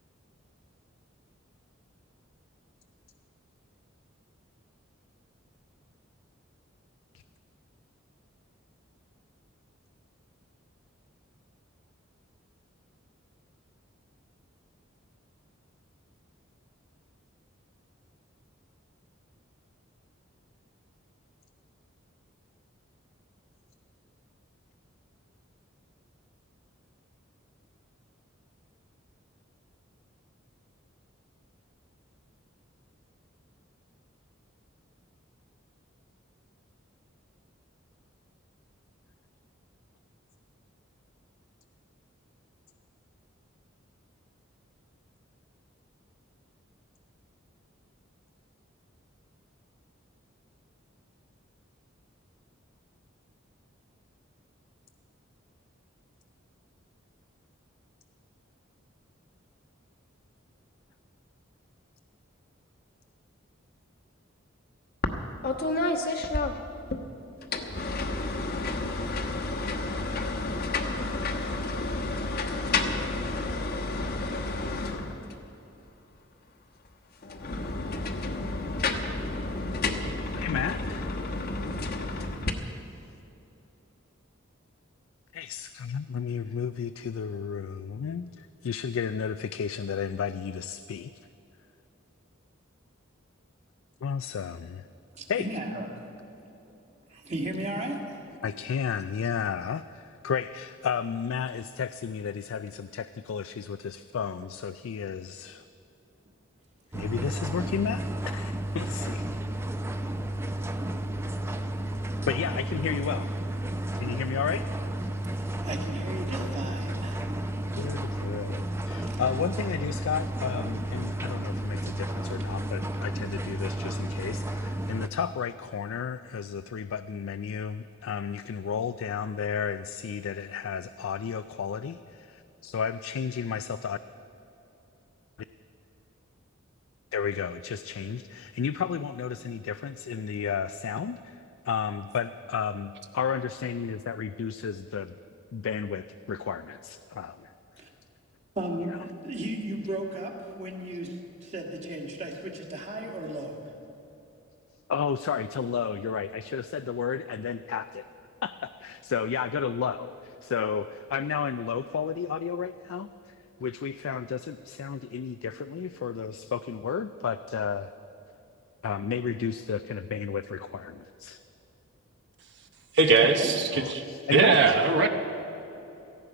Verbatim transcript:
O, tu najsešno. Hey, Matt. Ace, come on. Let me move you to the room. You should get a notification that I invited you to speak. Awesome. Hey. Yeah. Can you hear me all right? I can, yeah. Great. Um, Matt is texting me that he's having some technical issues with his phone, so he is... Maybe this is working, Matt? Let's see. But yeah, I can hear you well. Can you hear me all right? I can hear you just fine. Uh, one thing I do, Scott, um, and I don't know if it makes a difference or not, but I tend to do this just in case. In the top right corner is the three button menu. Um, you can roll down there and see that it has audio quality. So I'm changing myself to audio. There we go, it just changed. And you probably won't notice any difference in the uh, sound, um, but um, our understanding is that reduces the bandwidth requirements. Um, um, you know. you, you broke up when you said the change. Should I switch it to high or low? Oh, sorry, to low, you're right. I should have said the word and then tapped it. So yeah, I go to low. So I'm now in low quality audio right now, which we found doesn't sound any differently for the spoken word, but uh, um, may reduce the kind of bandwidth requirements. Hey guys, Could, yeah, all right.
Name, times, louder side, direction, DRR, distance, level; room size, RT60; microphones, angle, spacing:
sound 1, 65.0-65.2 65.4-67.0 67.4-75.5 77.2-82.5, left 2 dB, 50° left, 1.1 m, -30 dB
voice 1, 80.4-81.1 85.3-91.1 94.0-94.9 95.3-95.5 98.4-105.6 106.9-109.3 112.3-113.3 113.9-114.6 117.8-134.0 137.1-145.1 145.5-147.5 154.9-158.1 158.4-163.3 163.6-167.9 168.8-171.4 173.7-174.6, left 7 dB, 80° left, 12 dB, 0.4 m, -32 dB
voice 2, 95.1-95.9 96.6-96.7 97.1-98.2 115.3-117.3 117.8-117.9 119.0-119.2 140.2-140.3 147.8-147.9 148.6-153.7 173.2-173.5, right 1 dB, 35° right, 1 dB, 1.8 m, -35 dB
sound 2, 106.9-125.1, right 1 dB, 10° right, 0.5 m, -32 dB
voice 3, 172.9-174.0 174.3-175.1, right 4 dB, 60° right, 6 dB, 1.0 m, -21 dB
17.5 x 14.5 x 5.0 m, 2.9 s
head